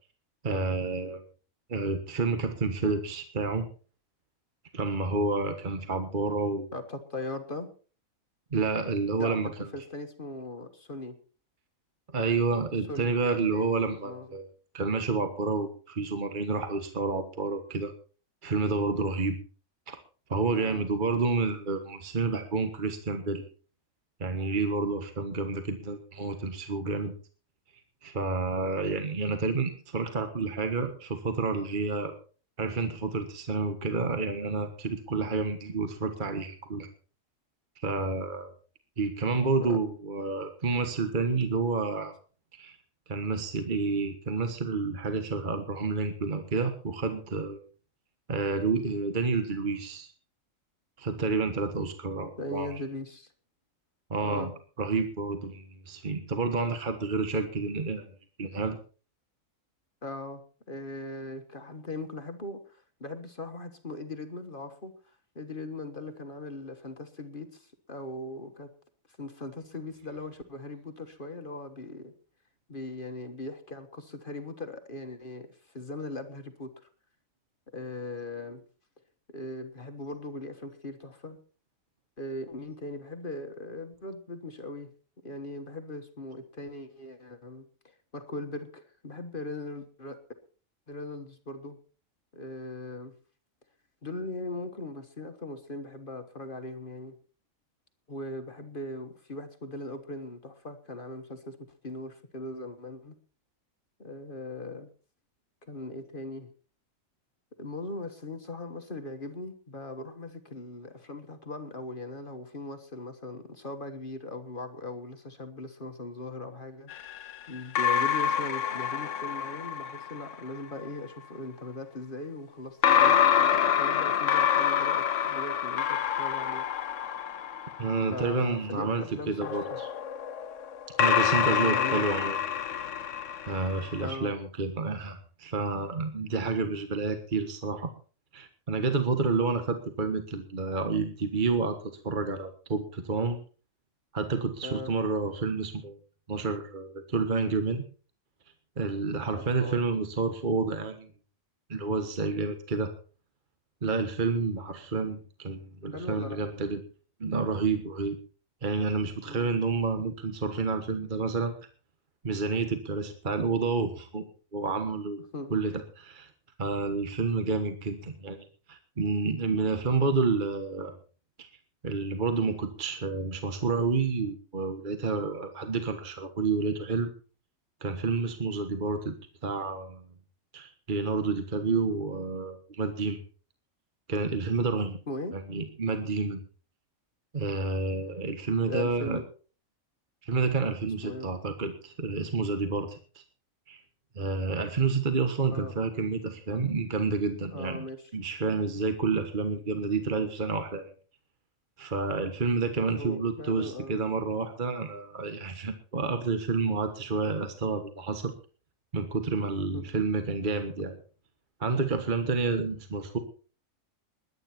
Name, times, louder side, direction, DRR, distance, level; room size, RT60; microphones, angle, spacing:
voice 1, 0.4-1.2 1.7-3.7 4.7-6.7 8.5-9.5 12.1-14.5 14.7-17.9 18.4-19.4 19.9-20.0 20.3-23.4 24.2-27.1 28.0-32.1 32.6-36.9 37.8-38.5 39.0-42.1 42.5-42.8 43.1-47.6 48.3-50.1 51.0-52.7 54.1-54.5 54.8-58.1 58.4-58.8 127.8-129.9 131.0-132.4 133.5-137.9 138.3-141.8 142.0-143.4 144.1-146.0 146.3-147.8 148.8-151.1 151.7-152.9 153.8-156.8 157.2-158.2 158.6-161.5 162.2-165.2 165.5-166.3 166.6-170.9 171.4-171.5 171.8-177.1 177.8-179.1 179.4-180.0 180.5-183.2 184.1-185.0 185.3-186.4 187.3-189.2 190.2-193.2 193.7-193.8 194.1-197.8 198.1-200.9 201.8-208.3 208.9-210.9 211.6-213.2, right 4 dB, 35° right, 7 dB, 1.5 m, -29 dB
voice 2, 6.7-7.7 9.2-11.2 12.9-13.6 14.0-14.4 20.5-20.9 39.6-39.8 52.4-53.3 54.2-54.5 60.0-60.4 60.7-64.9 65.3-68.7 69.2-72.1 72.7-76.7 77.7-78.6 79.3-81.4 82.2-84.9 85.2-87.7 88.1-90.2 90.9-91.8 92.3-93.1 94.0-97.2 98.1-101.6 101.8-103.2 104.0-104.9 105.6-106.5 107.6-116.9 117.5-123.2 123.8-126.6 128.1-129.8 131.5-132.1 134.0-134.3 144.6-144.9 149.3-149.8 155.9-156.4 159.2-159.6 165.3-165.6 185.1-185.3 188.7-189.2 191.0-191.3 195.5-195.7 196.5-196.7 197.5-198.1 202.9-204.0 209.7-209.8, left 2 dB, 40° left, 7 dB, 1.5 m, -39 dB
sound 1, 116.9-120.3 122.8-128.3 129.4-134.0, left 9 dB, 65° left, 1.1 m, -27 dB
21.0 x 9.8 x 4.4 m, 0.39 s
omnidirectional pair, 1.4 m